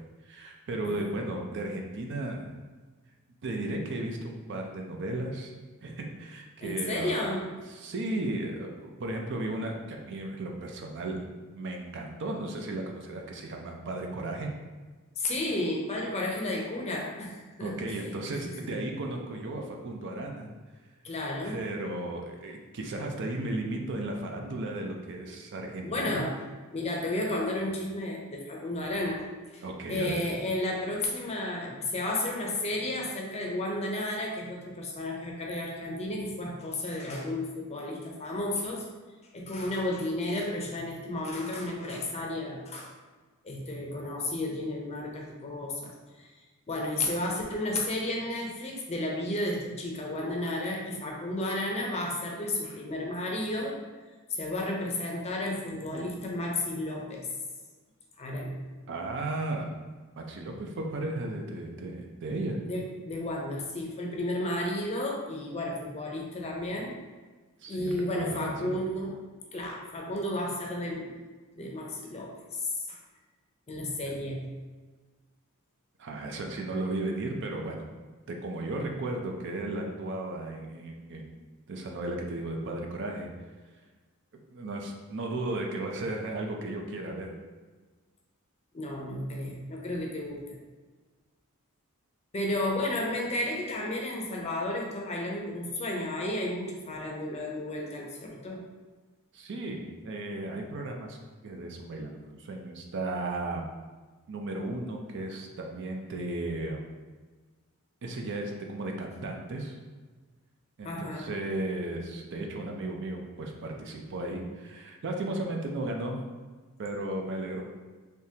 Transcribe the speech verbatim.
Pero de, bueno, de Argentina te diré que he visto un par de novelas ¿En que serio? ah, sí, eh, por ejemplo, vi una que a mí en lo personal me encantó, no sé si la conocerá, que se llama Padre Coraje. Sí, Padre Coraje la de cura. Ok, entonces de ahí conozco yo a Facundo Arana, Claro. pero eh, quizás hasta ahí me limito en la farándula de lo que es Argentina. Bueno, mira, te voy a contar un chisme de Facundo Arana. Ok, a ver. Eh, en la próxima se va a hacer una serie acerca de Wanda Nara, que es otro personaje acá de Argentina, que fue esposa de algunos futbolistas famosos. Es como una botinera, pero ya en este momento es una empresaria este, conocida, tiene marcas y cosas. Bueno, y se va a hacer una serie en Netflix de la vida de esta chica, Wanda Nara, y Facundo Arana va a ser de su primer marido. Se va a representar al futbolista Maxi López Arana. Ah, Maxi López fue pareja de, de, de- de ella. De, de Wanda, sí, fue el primer marido y bueno, futbolista también. Sí, Y bueno, recuerdo a Maxi López. Facundo, claro, Facundo va a ser de, de Maxi López en la serie. Ah, eso sí no lo vi venir, pero bueno, de como yo recuerdo que él actuaba en, en- en esa novela que te digo de Padre Coraje, no, es- no dudo de que va a ser algo que yo quiera ver. No, no creo, no creo que te guste. Pero bueno, me enteré que también en Salvador está bailando por un sueño. Ahí hay mucha farándula dando vuelta, ¿no es cierto? Sí, eh, hay programas que de eso bailan con sueño. Está número uno, que es también de, ese ya es de, como de cantantes. Ajá. Entonces, de hecho, un amigo mío pues participó ahí. Lastimosamente no ganó, pero me alegro.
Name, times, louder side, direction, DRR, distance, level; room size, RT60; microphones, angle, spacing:
voice 1, 0.3-2.5 3.4-5.5 5.8-7.2 7.7-11.3 11.5-14.5 17.6-20.5 21.4-26.2 29.6-30.3 55.7-56.1 58.9-59.7 60.2-62.6 67.6-68.8 76.0-77.9 78.3-81.3 81.7-83.3 84.5-87.3 99.3-101.2 101.4-103.7 104.3-106.8 108.0-109.8 110.8-116.2 116.8-117.6, right 2 dB, 55° right, 2 dB, 0.5 m, -35 dB
voice 2, 6.6-7.5 15.2-17.7 21.0-21.6 25.8-26.3 26.7-29.3 29.5-29.6 29.9-38.8 39.3-42.9 43.4-45.9 46.7-53.8 54.3-57.3 58.2-58.6 62.7-66.9 67.7-69.2 69.5-71.2 71.5-72.3 72.6-73.0 73.7-74.4 88.7-90.6 92.3-98.1 98.4-98.6 110.8-111.3, left 1 dB, 30° left, -1 dB, 0.5 m, -32 dB
3.6 x 2.7 x 2.8 m, 1.3 s
head